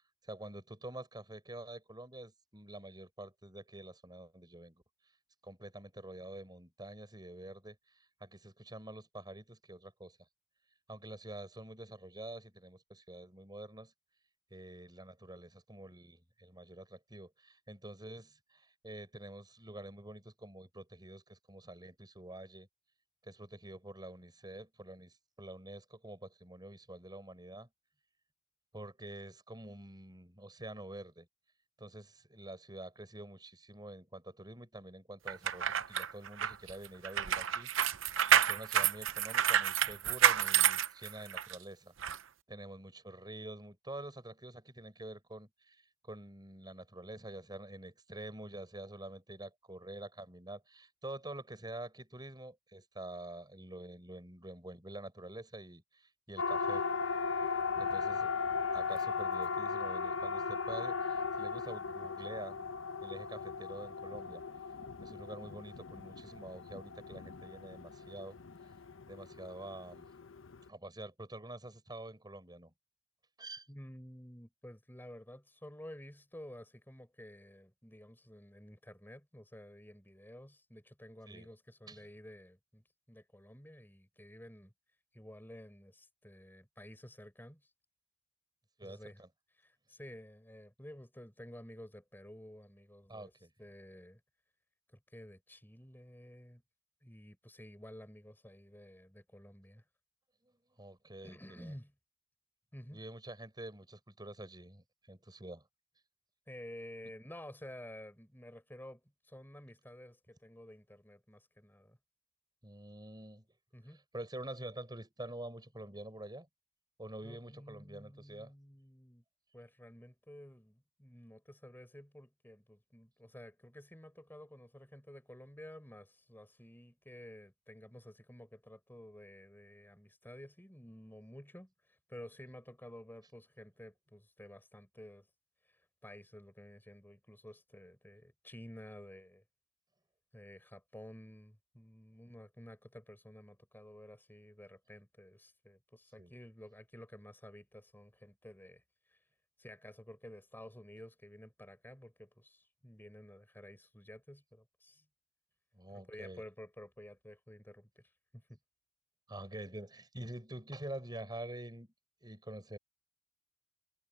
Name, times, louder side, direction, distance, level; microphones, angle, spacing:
voice 1, 0.2-4.8 5.4-10.2 10.9-13.9 14.5-22.7 23.2-27.7 28.7-31.3 31.8-37.7 38.3-41.9 42.5-56.8 57.8-58.3 58.7-62.7 63.0-64.4 65.0-68.4 69.1-70.1 70.7-72.7 73.4-73.7 81.3-81.5 81.9-82.0 88.8-89.3 93.1-93.5 100.5-101.8 102.9-105.6 112.6-113.4 113.9-116.5 117.0-118.5 146.2-146.3 155.7-156.4 159.3-161.9 162.2-162.8, right 1 dB, 20° right, 6.5 m, -47 dB
sound 1, 35.3-41.6 42.0-42.2, right 9 dB, 80° right, 0.7 m, -29 dB
Siren, 56.4-70.7, left 5 dB, 75° left, 0.9 m, -37 dB
voice 2, 73.7-84.7 85.1-87.7 88.8-89.2 89.5-94.2 94.9-96.6 97.0-99.9 101.2-101.9 102.7-103.0 106.5-112.0 113.7-114.0 117.2-119.2 119.5-135.3 135.6-139.4 140.3-148.8 149.1-149.2 149.6-155.0 155.9-158.6, left 1 dB, 10° left, 4.3 m, -52 dB
head